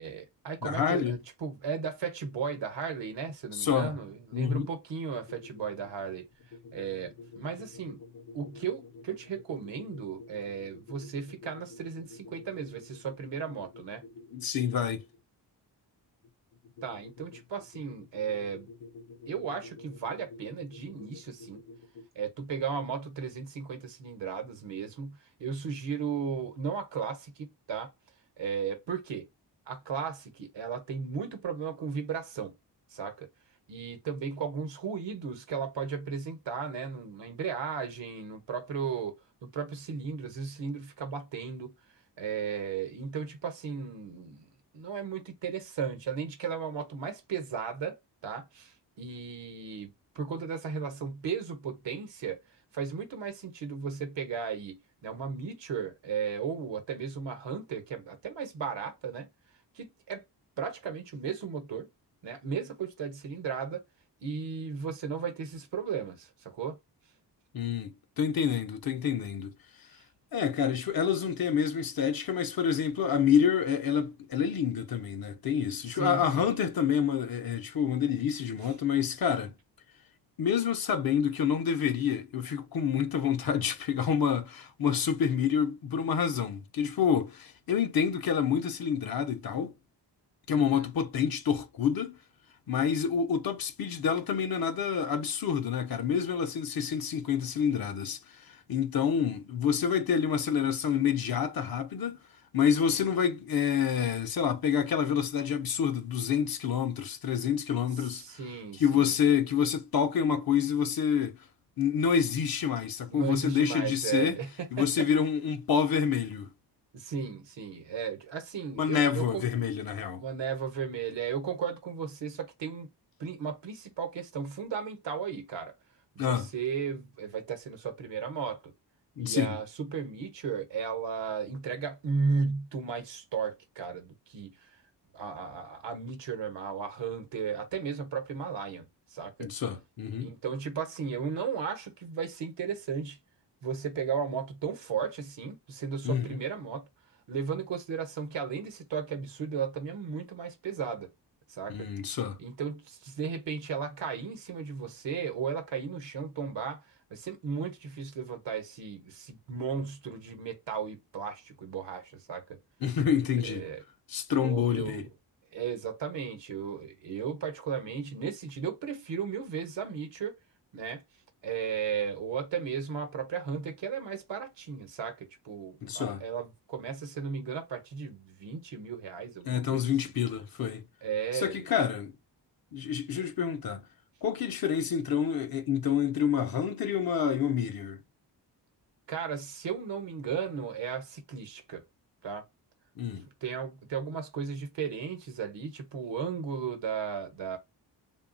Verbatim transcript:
Ai, Da como é que. É, Harley? tipo, é da Fat Boy da Harley, né? Se eu não me Só. engano. Lembra um Uhum. pouquinho a Fat Boy da Harley. É, mas assim, o que eu, que eu te recomendo é você ficar nas trezentos e cinquenta mesmo. Vai ser sua primeira moto, né? Sim, vai. Tá, então, tipo assim, é, eu acho que vale a pena de início, assim, é, tu pegar uma moto trezentos e cinquenta cilindradas mesmo. Eu sugiro não a Classic, tá? É, por quê? A Classic, ela tem muito problema com vibração, saca? E também com alguns ruídos que ela pode apresentar, né? no- Na embreagem, no próprio, no próprio cilindro. Às vezes o cilindro fica batendo. É, então, tipo assim, não é muito interessante. Além de que ela é uma moto mais pesada, tá? E por conta dessa relação peso-potência, faz muito mais sentido você pegar aí, né, uma Meteor, é, ou até mesmo uma Hunter, que é até mais barata, né? Que é praticamente o mesmo motor, né? Mesma quantidade de cilindrada e você não vai ter esses problemas, sacou? Hum, tô entendendo, tô entendendo. É, cara, tipo, elas não têm a mesma estética, mas, por exemplo, a Meteor, é- ela, ela é linda também, né? Tem isso. Tipo, a, Sim, a sim. Hunter também é uma, é, é, tipo, uma delícia de moto, mas, cara, mesmo sabendo que eu não deveria, eu fico com muita vontade de pegar uma, uma Super Meteor por uma razão. Que, tipo, eu entendo que ela é muito cilindrada e tal, que é uma moto Uhum. potente, torcuda, mas o, o top speed dela também não é nada absurdo, né, cara? Mesmo ela sendo seiscentos e cinquenta cilindradas. Então, você vai ter ali uma aceleração imediata, rápida, mas você não vai, é, sei lá, pegar aquela velocidade absurda, duzentos quilômetros, trezentos quilômetros, Sim, que sim. você, que você toca em uma coisa e você não existe mais, sacou? Não Você existe deixa de mais, é. ser e você vira um, um pó vermelho. Sim, sim. É, assim, Uma eu, eu, névoa con- vermelha, na real. uma névoa vermelha. É, eu concordo com você, só que tem um pri- uma principal questão fundamental aí, cara. Ah, Você vai estar sendo sua primeira moto. E sim. a Super Meteor, ela entrega muito mais torque, cara, do que a, a, a Meteor normal, a Hunter, até mesmo a própria Himalayan, saca? Só. Uhum. Então, tipo assim, eu não acho que vai ser interessante você pegar uma moto tão forte assim, sendo a sua Uhum. primeira moto, levando em consideração que além desse torque absurdo, ela também é muito mais pesada, saca? Hum, só. Então, se de repente ela cair em cima de você, ou ela cair no chão, tombar, vai ser muito difícil levantar esse, esse monstro de metal e plástico e borracha, saca? Entendi. Eu, Estrombou ele eu, ali. é exatamente. Eu, eu, particularmente, nesse sentido, eu prefiro mil vezes a Meteor, né? É, ou até mesmo a própria Hunter, que ela é mais baratinha, saca? Tipo, a- Só. ela começa, se eu não me engano, a partir de vinte mil reais, É, alguma tá uns coisa vinte assim. pila, foi. Só É, que, e- cara, j- j- deixa eu te perguntar. Qual que é a diferença, então, e- então entre uma Hunter e uma, e uma Meteor? cara, se eu não me engano, é a ciclística, tá? Hum, Tem, al- tem algumas coisas diferentes ali, tipo o ângulo da, da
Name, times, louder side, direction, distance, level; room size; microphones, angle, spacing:
voice 1, 0.0-6.3 6.7-8.0 8.3-14.0 16.8-18.7 19.3-21.6 22.1-27.9 28.4-29.3 29.7-32.5 32.9-33.3 33.7-39.2 39.4-41.7 42.2-48.0 48.2-52.4 52.7-59.3 59.7-60.2 60.6-61.9 62.2-63.8 64.2-66.8 75.9-76.6 90.5-90.9 108.0-109.2 113.1-114.9 116.9-119.4 120.2-122.9 123.2-125.7 126.1-128.7 129.2-134.7 135.1-139.5 140.2-143.2 143.6-146.9 147.3-151.1 151.5-151.9 152.4-156.8 157.1-162.6 163.4-163.8 164.3-165.1 165.5-170.3 170.7-171.0 171.4-179.9 181.0-181.9 189.1-191.8 192.2-192.4 193.4-197.6, right 6 dB, 85° right, 0.9 m, -35 dB
voice 2, 0.6-1.2 3.5-3.9 4.3-4.7 6.6-6.7 8.1-8.4 14.0-15.1 19.1-19.3 21.4-22.0 67.5-69.5 70.3-79.5 80.4-89.8 90.5-92.2 92.7-102.2 102.5-108.2 108.8-111.5 111.8-114.4 114.7-116.5 118.8-120.2 126.2-126.5 129.2-129.6 139.4-140.3 146.0-146.4 151.7-152.4 162.8-163.7 164.1-165.0 175.8-176.2 179.5-180.8 181.3-182.1 182.7-183.9 184.2-188.0 193.0-193.3, left 8 dB, 55° left, 0.6 m, -28 dB
3.1 x 2.3 x 2.5 m
wide cardioid pair, 95°, 42 cm